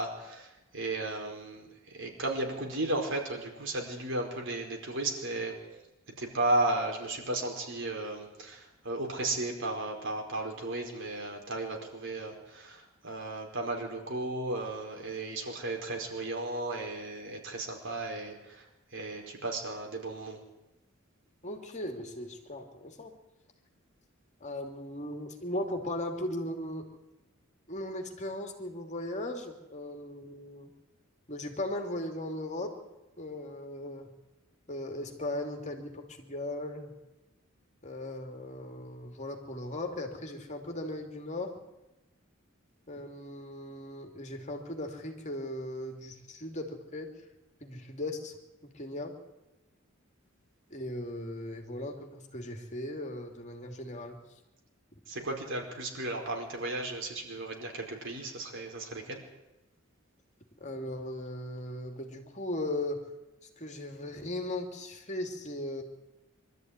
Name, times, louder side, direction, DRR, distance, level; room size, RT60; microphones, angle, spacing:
voice 1, 0.0-5.6 6.2-20.4 55.1-59.2, right 2 dB, 65° right, 2 dB, 4.9 m, -34 dB
voice 2, 21.4-23.2 24.4-26.8 27.7-30.7 31.3-32.7 33.2-34.1 34.7-36.9 37.8-41.5 42.9-47.1 47.6-48.4 48.6-49.2 50.7-54.2 60.6-63.0 63.6-65.8, left 1 dB, 35° left, 4 dB, 2.8 m, -37 dB
24.0 x 13.0 x 9.6 m, 1.0 s
head